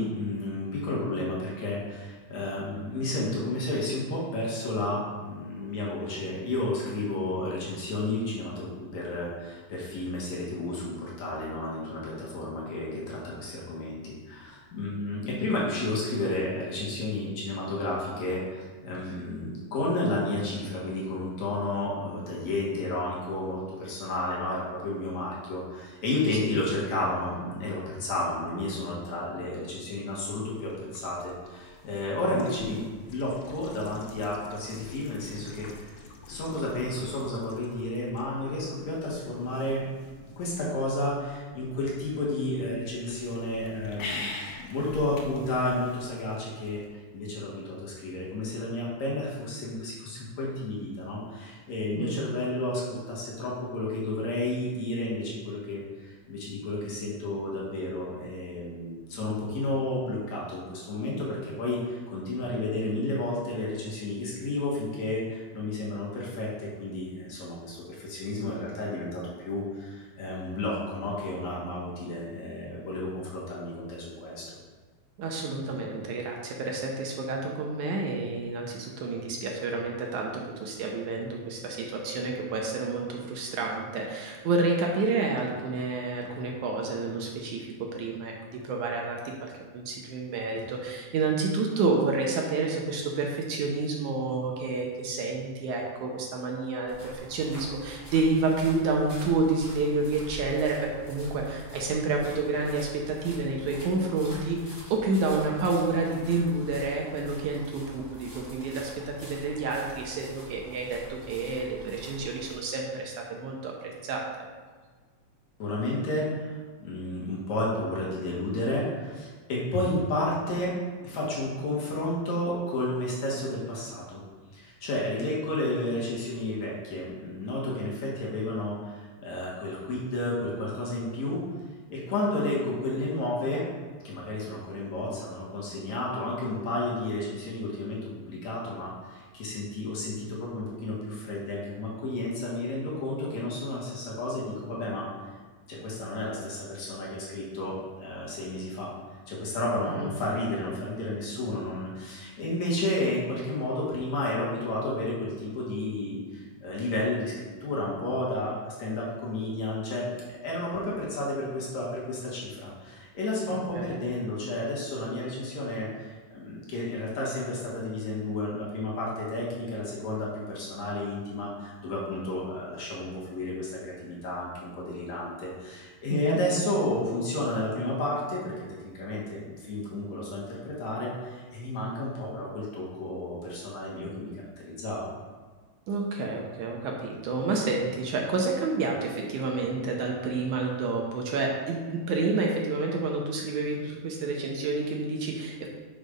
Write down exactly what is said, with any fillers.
Mhmm, un piccolo problema perché, ehm, mi sento come se avessi un po' perso la, mhmm, mia voce. Io scrivo recensioni cinematog per per film e serie T V su un portale, no, dentro una piattaforma che che tratta questi argomenti. Mhmm, e prima riuscivo a scrivere recensioni cinematografiche, ehm, con la mia cifra, quindi con un tono, uhm, tagliente, ironico, molto personale, no, era proprio il mio marchio e gli utenti lo cercavano, mhmm, e lo apprezzavano. Le mie sono tra le recensioni in assoluto più apprezzate. Ehm, ora invece mi blocco davanti a qualsiasi film, nel senso che so cosa penso, so cosa vorrei dire, ma non riesco più a trasformare questa cosa in quel tipo di, ehm, recensione, ehm, molto acuta e molto sagace che invece ero abituato a scrivere, come se la mia penna fosse si fosse un po' intimidita, no, e il mio cervello ascoltasse troppo quello che dovrei dire invece quello che invece di quello che sento davvero. Ehm, sono un pochino bloccato in questo momento perché poi continuo a rivedere mille volte le recensioni che scrivo finché non mi sembrano perfette e quindi, eh, insomma, questo perfezionismo in realtà è diventato più, ehm, un blocco, no, che un'arma utile. Ehm, volevo confrontarmi con te su questo. Assolutamente, grazie per esserti sfogato con me e innanzitutto mi dispiace veramente tanto che tu stia vivendo questa situazione che può essere molto frustrante. Vorrei capire alcune, alcune cose nello specifico prima, ecco, di provare a darti qualche consiglio in merito. Innanzitutto vorrei sapere se questo perfezionismo che, che senti, ecco, questa mania del perfezionismo, deriva più da un tuo desiderio di eccellere, perché comunque hai sempre avuto grandi aspettative nei tuoi confronti o più da una paura di deludere quello che è il tuo pubblico, quindi le aspettative degli altri, essendo che mi hai detto che le tue recensioni sono sempre state molto apprezzate. Sicuramente, mhmm, un po' è paura di deludere e poi in parte faccio un confronto col me stesso del passato. Cioè rileggo le recensioni vecchie, mhmm, noto che in effetti avevano, ehm, quel quid, quel qualcosa in più e quando leggo quelle nuove, che magari sono ancora in bozza, non ho consegnato, anche un paio di recensioni che ultimamente ho pubblicato, ma che senti ho sentito proprio un pochino più fredde anche come accoglienza, mi rendo conto che non sono la stessa cosa e dico: "Vabbè, ma cioè questa non è la stessa persona che ha scritto, ehm, sei mesi fa. Cioè questa roba non non fa ridere, non fa ridere nessuno, non" e invece in qualche modo prima ero abituato ad avere quel tipo di, ehm, livello di scrittura, un po' da stand-up comedian, cioè erano proprio apprezzate per questa per questa cifra. E la sto un po' Okay. perdendo, cioè adesso la mia recensione, ehm, che in realtà è sempre stata divisa in due, la prima parte tecnica e la seconda più personale e intima, dove appunto, ehm, lasciavo un po' fluire questa creatività anche un po' delirante. E Mh-mh. adesso funziona nella prima parte, perché tecnicamente il film comunque lo so interpretare, e mi manca un po' però quel tocco personale mio che mi caratterizzava. Okay, okay, ho capito. Ma senti, cioè cos'è cambiato effettivamente dal prima al dopo? Cioè, il il prima effettivamente quando tu scrivevi queste recensioni che mi dici, ehm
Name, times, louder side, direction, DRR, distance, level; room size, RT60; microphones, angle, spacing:
voice 1, 0.0-32.8 33.1-36.0 36.3-46.8 47.1-74.5 115.6-120.8 121.0-124.2 124.5-131.4 131.9-133.7 134.0-145.1 145.7-148.9 149.3-160.1 160.4-178.5 178.8-185.1, left 2 dB, 60° left, -5 dB, 2.5 m, -32 dB
sound 1, 30.1-46.9, left 3 dB, 80° left, 2.4 m, -45 dB
voice 2, 51.9-52.3 75.2-88.3 88.6-114.5 149.9-150.1 163.8-164.0 176.1-176.4 185.9-195.7, right 3 dB, 70° right, 0 dB, 2.1 m, -29 dB
sound 2, 96.9-112.5, right 2 dB, 10° right, 1.6 m, -46 dB
6.4 x 5.1 x 5.2 m, 1.5 s
omnidirectional pair, 3.9 m